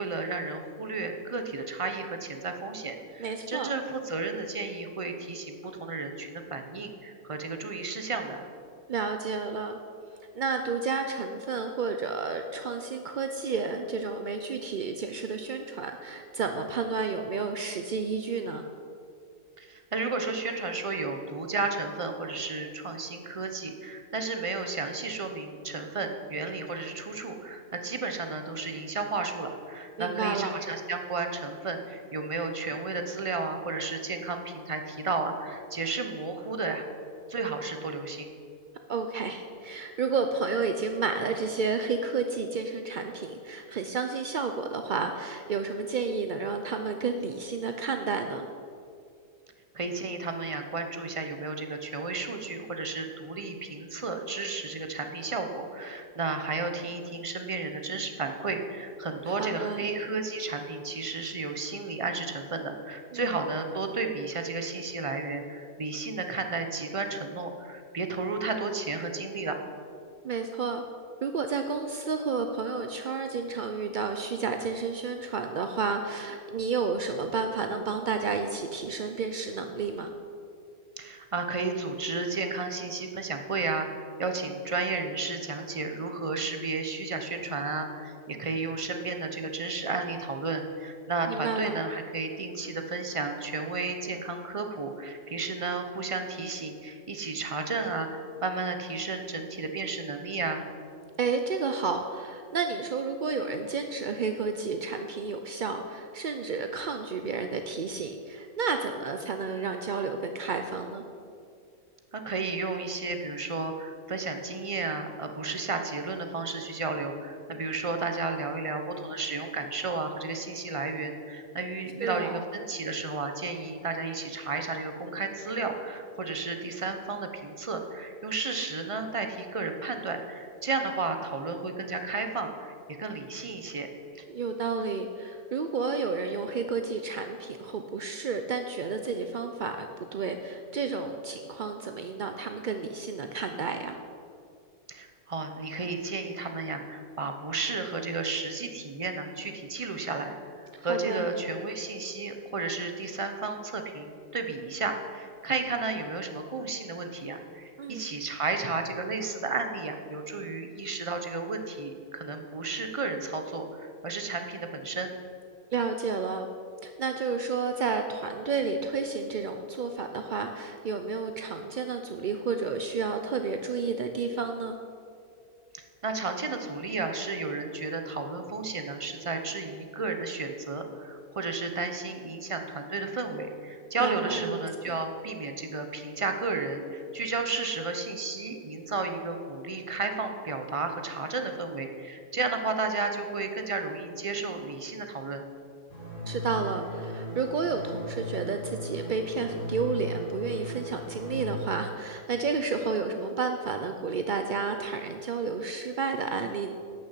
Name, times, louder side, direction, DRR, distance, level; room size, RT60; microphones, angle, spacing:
voice 1, 0.0-8.5 19.6-36.8 37.3-38.3 49.7-69.6 81.0-100.6 112.1-133.9 134.1-134.2 144.9-165.1 175.7-195.4, right 3 dB, 25° right, 6 dB, 0.8 m, -33 dB
voice 2, 3.2-3.7 8.9-9.8 10.3-18.6 30.0-30.5 38.9-48.5 59.3-59.8 63.1-63.2 70.2-70.8 71.2-80.1 91.3-91.7 101.2-111.0 122.0-122.4 134.3-144.0 150.8-151.3 157.8-158.1 165.7-166.5 166.8-174.8 184.0-184.6 184.9-185.0 196.3-206.7, right 5 dB, 60° right, 6 dB, 0.5 m, -31 dB
sound 1, 195.9-201.5, equal, 35° left, 4.0 m, -37 dB
11.5 x 6.8 x 8.2 m, 2.4 s
omnidirectional pair, 1.6 m